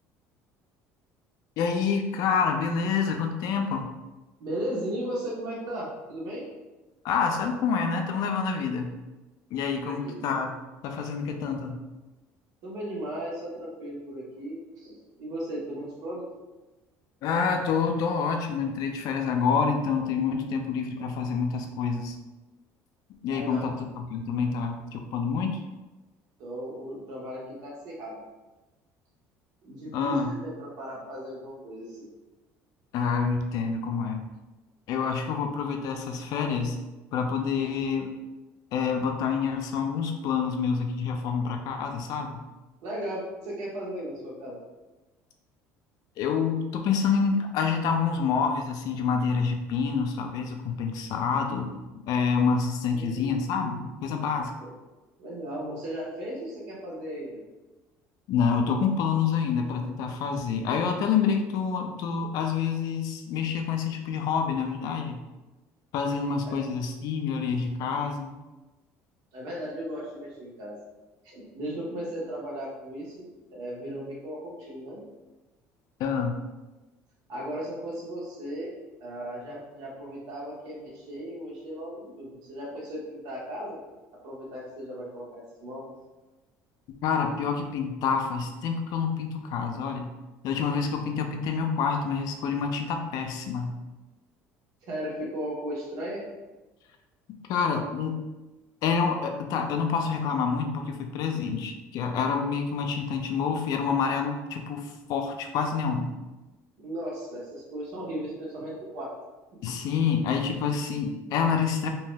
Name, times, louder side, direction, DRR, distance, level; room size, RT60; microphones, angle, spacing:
voice 1, 1.6-3.9 7.0-8.9 9.5-10.5 10.8-11.8 17.2-22.2 23.2-25.6 29.9-30.3 32.9-34.2 34.9-36.8 37.1-38.1 38.7-42.4 46.2-51.8 52.1-54.5 58.3-65.2 65.9-68.3 76.0-76.3 87.0-90.1 90.4-93.7 97.5-98.2 98.8-106.1 109.6-111.9, left 6 dB, 65° left, 4 dB, 0.4 m, -27 dB
voice 2, 4.4-6.5 9.8-10.2 12.6-16.3 23.3-23.6 26.4-28.2 29.6-32.1 42.8-44.5 52.9-53.8 54.6-54.7 55.2-57.4 66.4-66.6 69.3-70.7 71.2-73.3 73.5-75.0 77.3-78.7 79.0-83.8 84.2-85.8 94.9-96.2 106.8-109.1, equal, 70° right, -5 dB, 1.2 m, -36 dB
3.1 x 2.8 x 2.2 m, 1.1 s
supercardioid pair, 90°, 7 cm